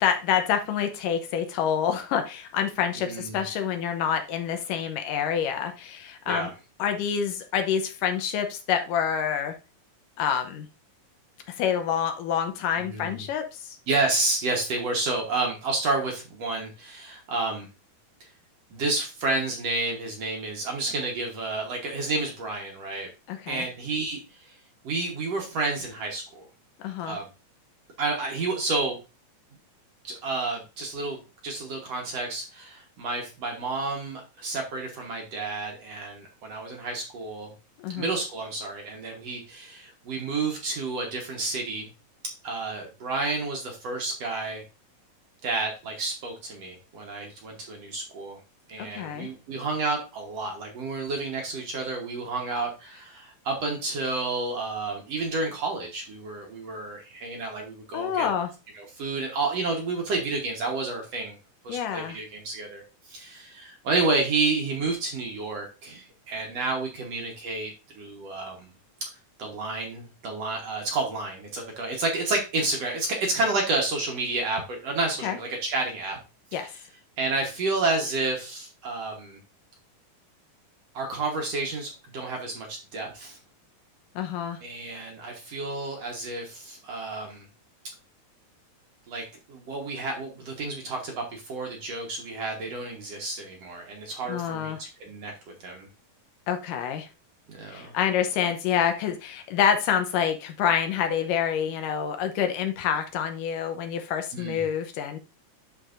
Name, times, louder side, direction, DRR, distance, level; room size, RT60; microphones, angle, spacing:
voice 1, 0.0-6.5 6.8-9.6 10.2-10.7 11.5-13.8 23.3-23.6 26.8-27.2 37.8-38.1 48.8-49.3 57.9-58.5 61.7-62.2 75.2-75.4 76.5-76.7 84.2-84.6 94.3-94.8 96.5-97.1 97.7-105.2, left 8 dB, 75° left, 7 dB, 2.3 m, -27 dB
voice 2, 3.0-3.4 6.3-6.5 12.8-13.2 13.9-17.7 18.7-23.1 23.5-24.5 24.8-26.5 27.1-27.3 28.0-29.0 30.0-31.2 31.4-37.5 38.0-41.9 42.2-44.6 45.4-48.4 48.7-58.3 58.7-61.3 61.6-62.8 63.1-67.7 68.0-68.7 69.0-69.1 69.4-76.2 76.5-76.7 77.2-79.4 80.9-83.4 84.6-87.5 89.1-95.3 95.6-95.9 97.5-97.9 104.3-104.6, right 3 dB, 60° right, 1 dB, 2.0 m, -30 dB
11.5 x 4.6 x 2.6 m, 0.29 s
omnidirectional pair, 4.1 m